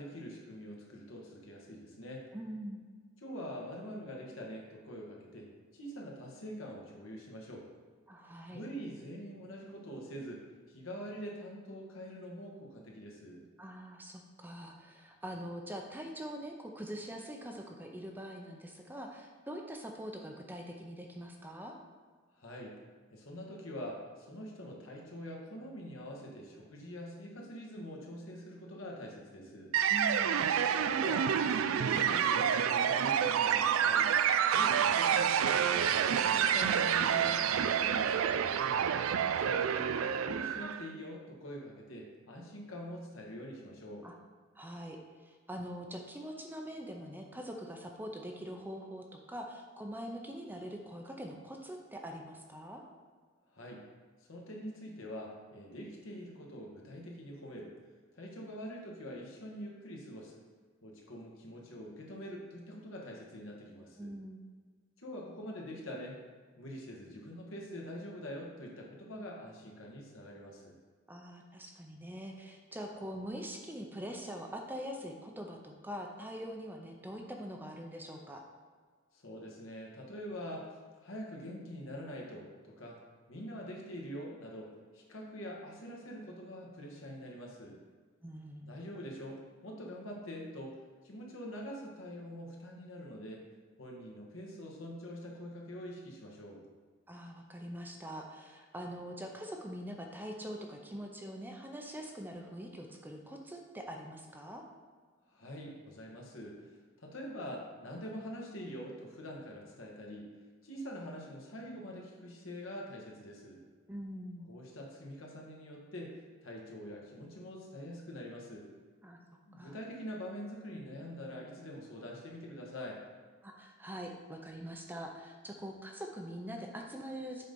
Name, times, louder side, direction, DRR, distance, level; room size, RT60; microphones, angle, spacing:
voice 1, 0.0-2.3 3.2-7.7 8.5-13.4 22.3-22.8 23.1-29.7 30.8-31.3 31.6-34.2 34.5-38.3 39.4-39.9 40.2-44.0 53.5-53.8 54.2-57.7 58.1-60.3 60.8-64.1 65.0-66.2 66.6-70.7 79.1-83.0 83.3-87.8 88.6-90.8 91.0-93.4 93.8-96.6 105.3-110.3 110.6-113.6 114.5-118.7 119.5-123.0, equal, 75° left, -1 dB, 1.5 m, -45 dB
voice 2, 2.3-2.8 8.1-8.6 13.6-21.7 29.9-30.6 38.8-39.5 44.0-44.2 44.6-52.8 64.0-64.4 71.1-78.4 88.2-88.7 97.1-104.6 113.9-114.5 119.0-119.2 119.5-119.8 123.4-127.4, equal, 10° right, 1 dB, 0.6 m, -44 dB
sound 1, 29.7-40.9, right 8 dB, 75° right, 0.3 m, -28 dB
7.6 x 3.9 x 5.3 m, 1.5 s
head